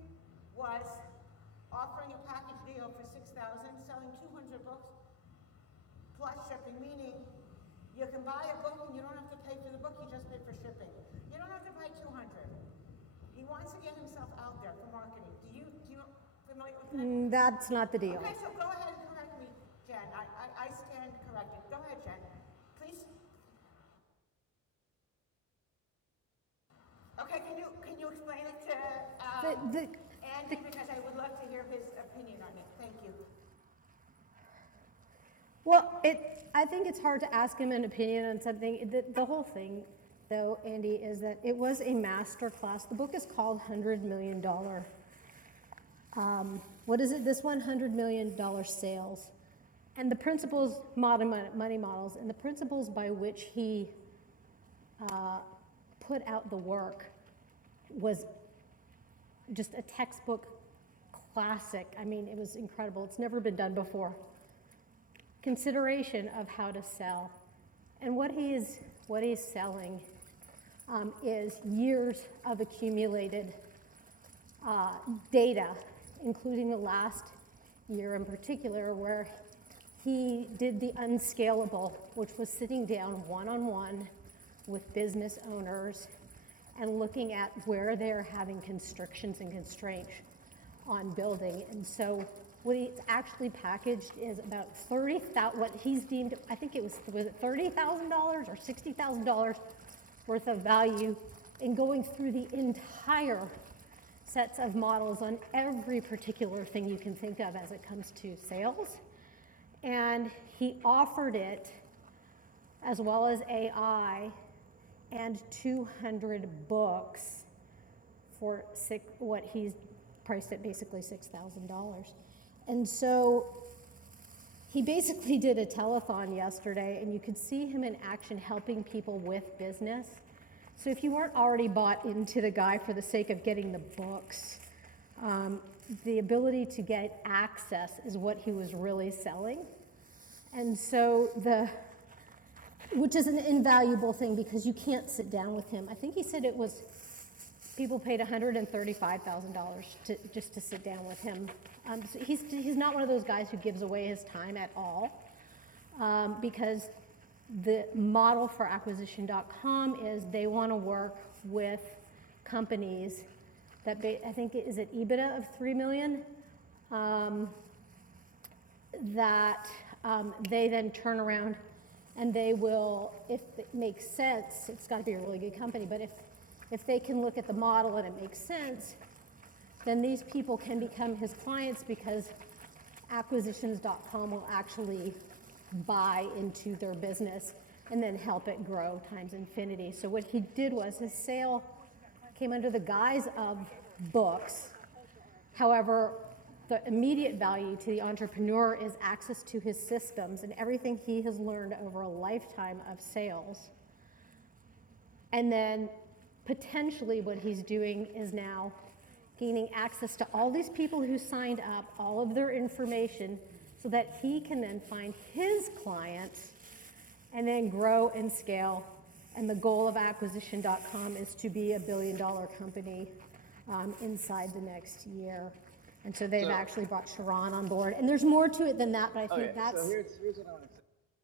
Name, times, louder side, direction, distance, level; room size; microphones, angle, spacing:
voice 1, 0.0-17.3 18.1-24.0 26.7-29.7 30.2-33.3, left 6 dB, 55° left, 6.9 m, -45 dB
voice 2, 16.9-18.3 29.4-29.9 34.4-34.7 35.6-36.2 36.5-39.9 40.3-45.5 46.1-49.2 50.0-53.9 55.0-55.4 56.0-57.1 57.9-58.2 59.5-60.4 61.1-64.2 65.4-67.3 68.0-70.1 70.5-73.6 74.6-77.4 77.9-79.4 79.7-84.1 84.7-86.5 86.7-112.1 112.8-114.5 115.1-117.5 118.4-119.8 120.2-123.4 124.3-139.7 140.2-157.0 157.5-163.4 163.7-166.5 166.9-167.6 168.9-203.7 205.3-205.9 206.5-218.9 219.2-225.5 226.0-229.7, right 4 dB, 25° right, 1.3 m, -34 dB
voice 3, 226.4-226.7 229.3-230.8, right 13 dB, 80° right, 1.0 m, -36 dB
29.5 x 19.0 x 8.8 m
cardioid pair, 90°, 30 cm